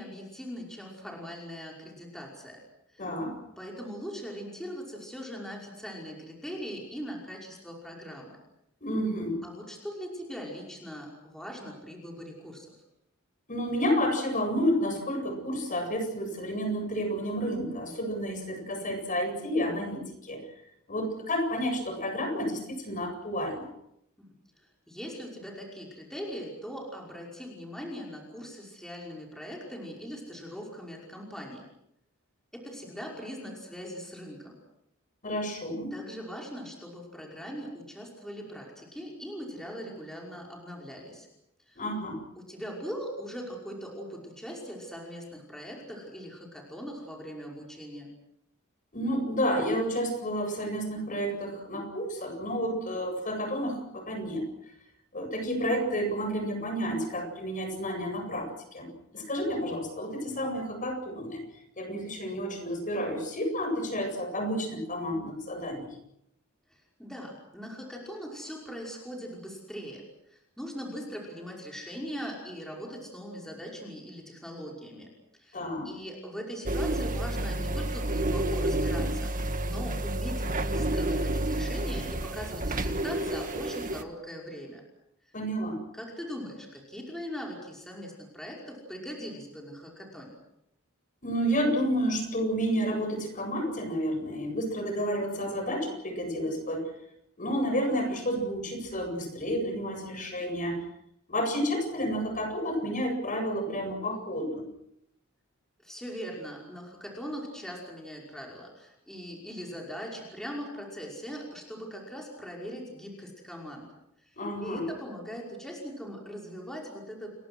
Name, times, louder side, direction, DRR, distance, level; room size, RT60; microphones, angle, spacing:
voice 1, 0.0-2.6 2.9-3.1 3.6-8.4 9.4-12.7 24.2-24.3 24.6-31.6 32.5-34.6 35.9-41.3 41.7-41.8 42.4-48.1 66.7-75.6 75.8-84.8 85.9-90.4 105.8-113.9 114.2-117.3, equal, ahead, -2 dB, 5.5 m, -41 dB
voice 2, 3.0-3.4 8.8-9.4 13.5-20.4 20.9-23.7 35.2-36.0 41.8-42.2 48.9-54.4 55.1-66.0 75.5-75.9 85.3-85.8 91.2-96.8 97.4-100.8 101.3-104.7 114.4-114.9, equal, 40° left, 4 dB, 8.0 m, -30 dB
sound 1, 76.6-84.0, right 1 dB, 40° right, 1.7 m, -30 dB
30.0 x 22.5 x 6.4 m, 0.79 s
head